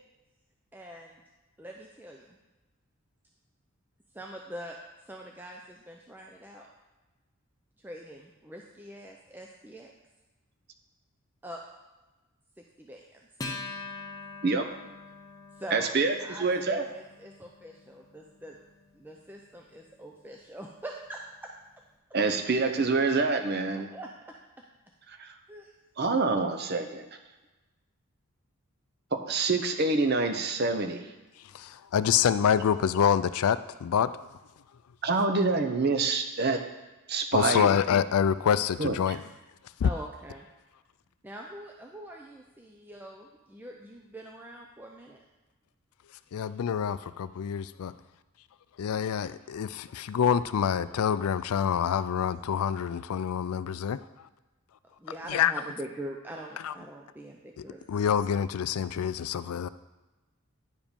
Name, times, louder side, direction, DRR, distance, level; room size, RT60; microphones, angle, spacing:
voice 1, 0.7-1.2 1.6-2.4 4.1-4.8 5.1-6.7 7.8-9.9 11.4-11.6 12.6-13.0 15.6-18.6 18.9-21.2 23.9-24.1 25.5-25.7 39.8-40.5 41.2-45.2 55.0-57.8, right 1 dB, 10° right, 0 dB, 0.5 m, -43 dB
Acoustic guitar, 13.4-20.2, left 3 dB, 15° left, 0.8 m, -44 dB
voice 2, 15.7-16.8 22.1-23.9 25.2-25.3 26.0-27.0 29.1-31.0 35.0-36.6 37.1-37.7 38.8-39.2, right 3 dB, 45° right, 6 dB, 0.7 m, -26 dB
voice 3, 31.5-34.1 37.3-39.2 39.8-39.9 46.3-47.9 48.8-54.0 55.3-55.5 56.6-56.7 57.6-59.7, left 8 dB, 80° left, 15 dB, 0.4 m, -26 dB
9.9 x 5.1 x 5.2 m, 1.1 s
head